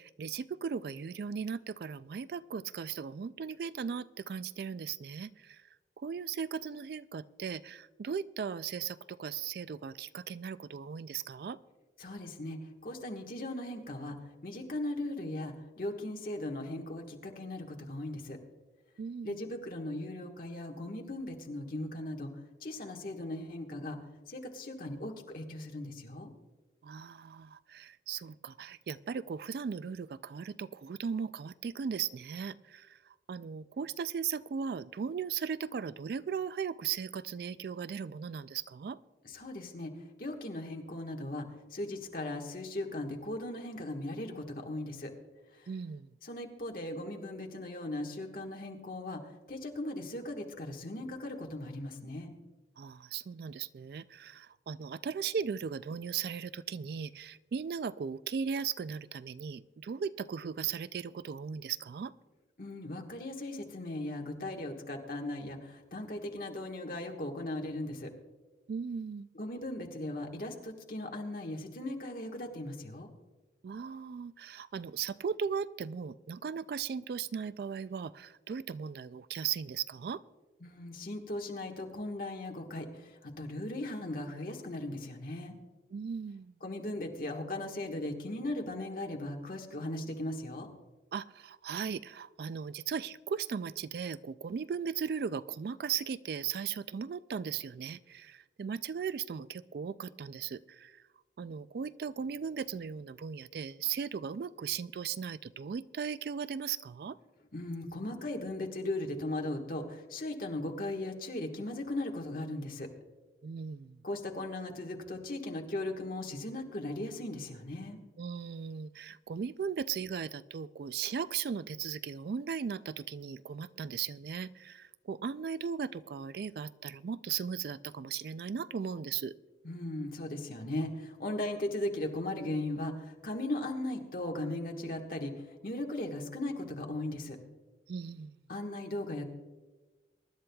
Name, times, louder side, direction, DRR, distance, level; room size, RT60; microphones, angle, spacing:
voice 1, 0.0-5.6 6.0-11.6 19.0-19.4 26.8-33.0 33.3-39.0 45.7-46.1 52.8-62.1 68.7-69.3 73.6-80.2 85.9-86.5 91.1-101.0 101.4-107.2 113.4-114.0 118.2-129.3 137.9-138.4, right 7 dB, 60° right, 16 dB, 0.3 m, -37 dB
voice 2, 12.0-14.1 14.4-18.4 19.2-22.3 22.6-24.0 24.3-26.3 39.2-39.9 40.2-41.5 41.7-45.1 46.2-49.2 49.5-52.3 62.6-68.1 69.3-73.1 80.6-85.5 86.6-90.7 107.5-112.9 114.0-118.0 129.6-135.3 135.6-137.4 138.5-139.2, left 1 dB, 50° left, 2 dB, 1.4 m, -38 dB
24.0 x 11.0 x 2.3 m, 1.2 s
head